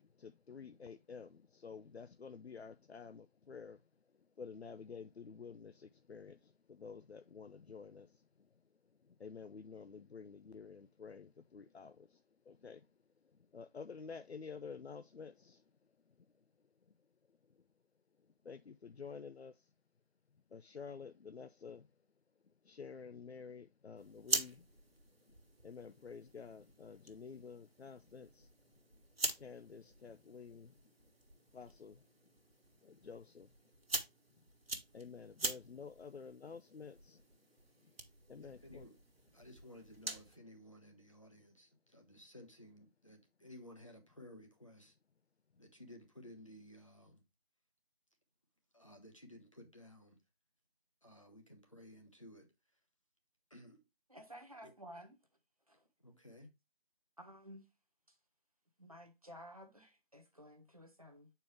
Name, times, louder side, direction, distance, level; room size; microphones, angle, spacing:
voice 1, 0.0-3.8 4.4-8.2 9.2-12.2 12.5-12.9 13.5-15.6 18.4-19.7 20.5-21.9 22.6-24.7 25.6-28.5 29.4-30.7 31.5-32.0 32.8-33.5 34.9-37.2 38.3-38.9, left 5 dB, 85° left, 0.6 m, -50 dB
sound 1, 24.0-40.4, right 2 dB, 65° right, 1.4 m, -45 dB
voice 2, 38.4-39.0 39.3-44.9 45.6-47.2 48.7-50.2 51.0-52.5 53.5-53.8 54.6-54.7 56.0-56.5, left 1 dB, 30° left, 1.0 m, -56 dB
voice 3, 54.1-55.2 55.7-55.9 57.2-57.7 58.1-58.2 58.8-61.3, equal, 35° right, 1.0 m, -54 dB
7.1 x 4.6 x 3.2 m
figure-of-eight pair, 175°, 31 cm